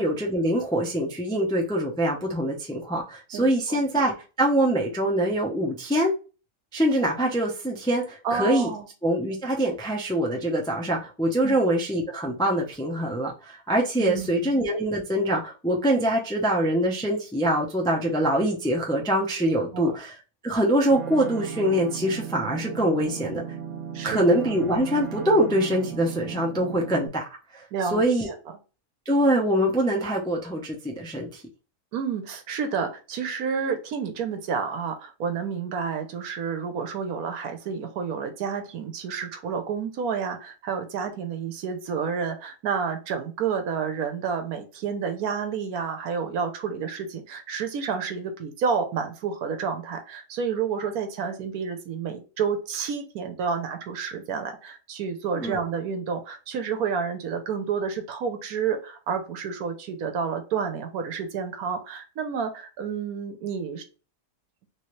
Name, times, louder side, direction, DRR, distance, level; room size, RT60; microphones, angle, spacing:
voice 1, 0.0-6.1 6.7-8.7 9.0-20.2 20.4-23.4 24.0-27.2 27.5-27.6 27.9-28.3 29.1-31.4 55.3-55.6, right 1 dB, 5° left, -2 dB, 0.3 m, -24 dB
voice 2, 3.3-3.8 8.2-8.9 11.4-11.6 14.0-14.3 19.4-19.9 23.9-24.5 27.7-28.4 31.9-63.8, right 6 dB, 80° right, 6 dB, 1.2 m, -30 dB
sound 1, 20.9-27.1, right 7 dB, 65° right, 0.9 m, -36 dB
3.1 x 3.1 x 3.1 m, 0.33 s
omnidirectional pair, 1.5 m